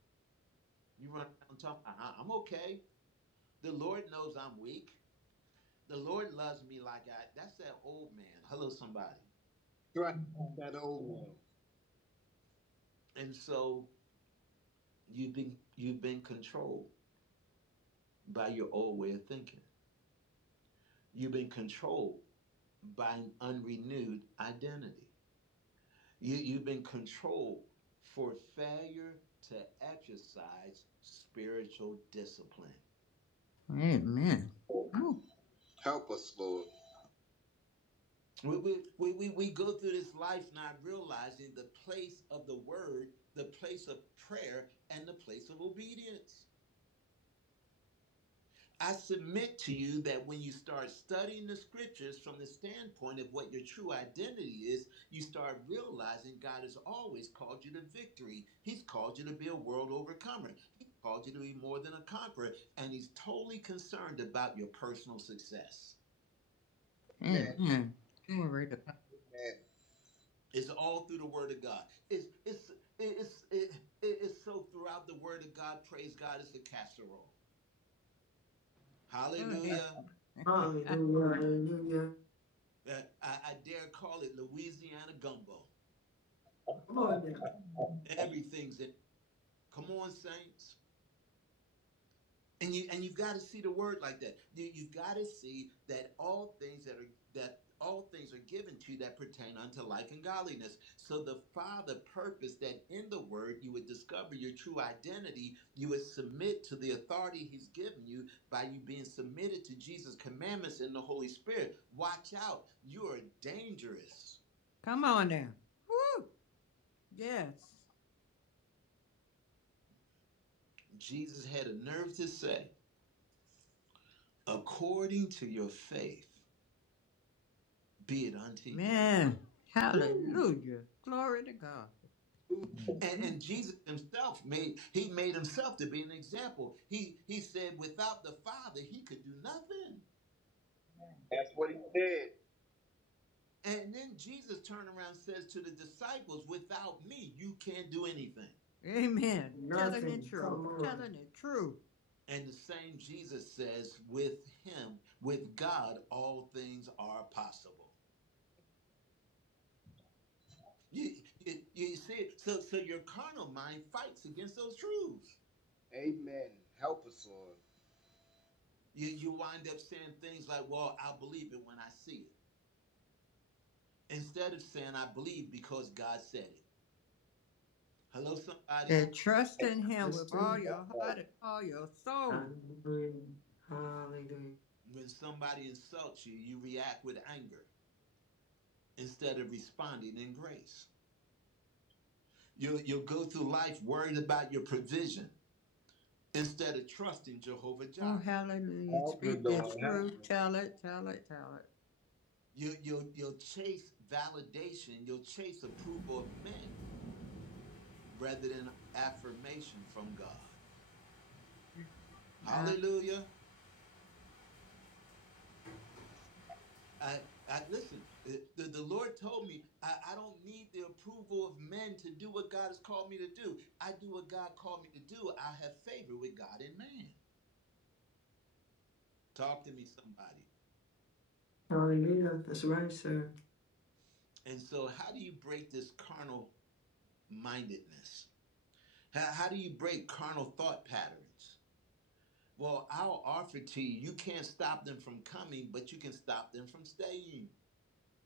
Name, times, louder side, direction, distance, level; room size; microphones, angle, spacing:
voice 1, 1.0-2.8 3.6-4.8 5.9-9.1 13.1-13.8 15.1-16.8 18.2-19.5 21.1-22.2 22.8-25.0 26.2-27.6 28.0-29.2 29.4-32.8 38.4-43.1 43.4-44.6 44.9-46.4 48.6-60.7 61.0-65.9 70.5-77.3 79.1-80.0 82.8-85.6 88.2-88.9 89.7-90.7 92.6-97.5 97.8-114.4 120.9-122.7 124.1-124.2 124.5-126.2 128.1-128.9 129.9-130.4 133.0-140.0 143.6-148.5 152.3-157.9 160.9-161.1 161.5-165.3 168.9-172.3 174.1-176.6 178.1-178.9 184.9-187.6 189.0-190.8 192.4-195.3 196.3-198.3 202.5-206.7 208.1-210.5 212.4-213.3 217.0-227.1 229.4-229.8 230.2-230.3 234.5-236.5 237.3-238.3 238.8-241.6 242.6-247.5, right 4 dB, 80° right, 0.7 m, -42 dB
voice 2, 9.9-11.3 34.7-35.0 35.8-37.1 67.2-67.5 69.3-69.6 79.7-79.8 86.7-88.3 132.5-133.3 141.0-142.3 150.4-150.5 165.9-167.5 179.6-179.7 180.6-181.1 198.9-200.2, equal, 5° right, 0.4 m, -40 dB
voice 3, 33.7-34.5 34.9-35.2 67.2-67.9 68.3-68.7 79.4-79.8 80.4-80.5 80.9-81.0 81.3-81.5 114.8-115.5 115.9-116.2 117.1-117.5 128.7-129.4 129.7-131.9 148.8-151.7 178.9-182.5 198.0-201.6 211.8-211.9 212.5-212.7, left 7 dB, 75° left, 0.3 m, -35 dB
voice 4, 80.5-82.1 86.9-87.4 149.5-151.0 180.0-180.6 182.3-183.3 183.7-184.5 231.7-233.3, left 2 dB, 55° left, 0.9 m, -35 dB
sound 1, 205.6-218.3, right 1 dB, 40° left, 2.0 m, -55 dB
5.2 x 3.5 x 2.7 m
head